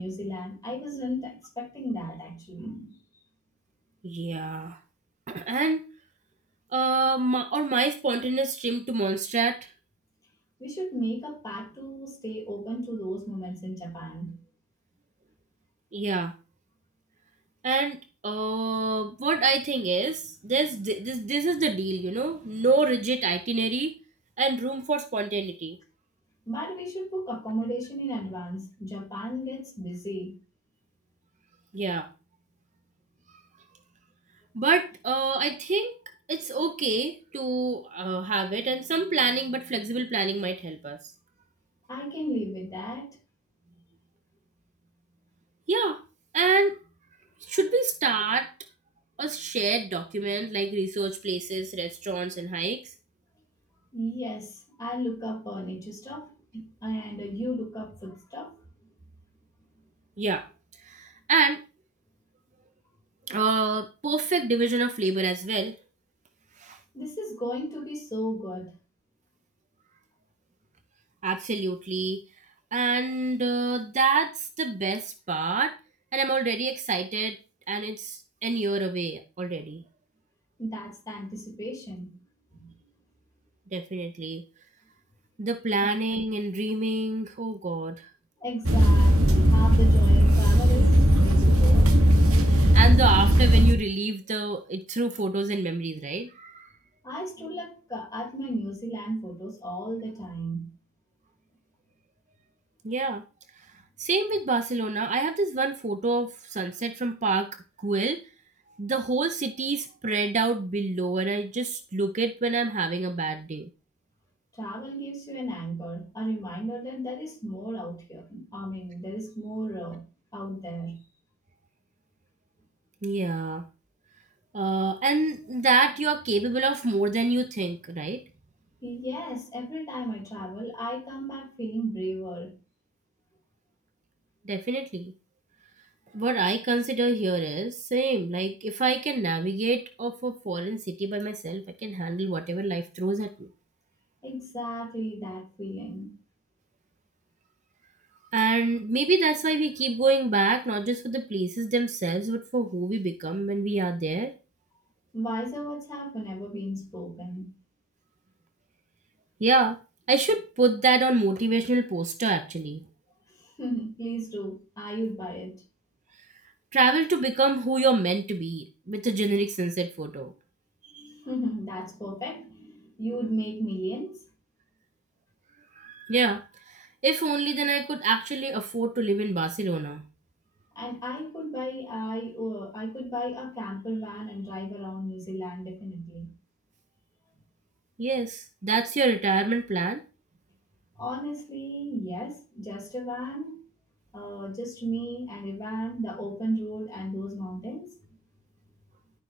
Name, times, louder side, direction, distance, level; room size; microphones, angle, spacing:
voice 1, 0.0-3.0 10.6-14.4 26.5-30.3 41.9-43.2 47.5-47.6 53.9-58.5 66.9-68.7 80.6-82.1 82.5-82.7 88.4-92.0 97.0-100.7 114.6-120.0 120.3-121.0 128.8-132.5 144.2-146.1 155.1-157.5 163.4-165.6 170.9-174.2 180.8-186.3 191.0-193.6 194.1-197.9, equal, 15° left, 4.3 m, -34 dB
voice 2, 4.0-4.8 5.3-5.9 6.7-9.7 15.9-16.3 17.6-23.9 24.4-25.8 31.7-32.1 34.5-35.9 36.3-41.0 45.7-46.0 46.3-46.8 47.4-48.5 49.2-52.9 60.2-60.5 60.8-61.6 63.3-65.8 66.6-66.8 71.2-72.2 72.7-75.8 76.1-77.4 77.7-79.8 83.7-84.4 85.4-88.1 92.5-96.7 102.8-103.2 104.0-108.2 108.8-113.7 123.0-123.6 124.5-128.2 134.5-135.1 136.1-143.5 148.3-154.3 159.4-159.8 160.1-162.8 166.7-170.3 170.9-171.0 175.8-180.0 188.0-190.0, right 3 dB, 35° right, 0.6 m, -26 dB
sound 1, 88.6-93.7, equal, 80° right, 1.9 m, -18 dB
12.0 x 10.0 x 3.1 m
head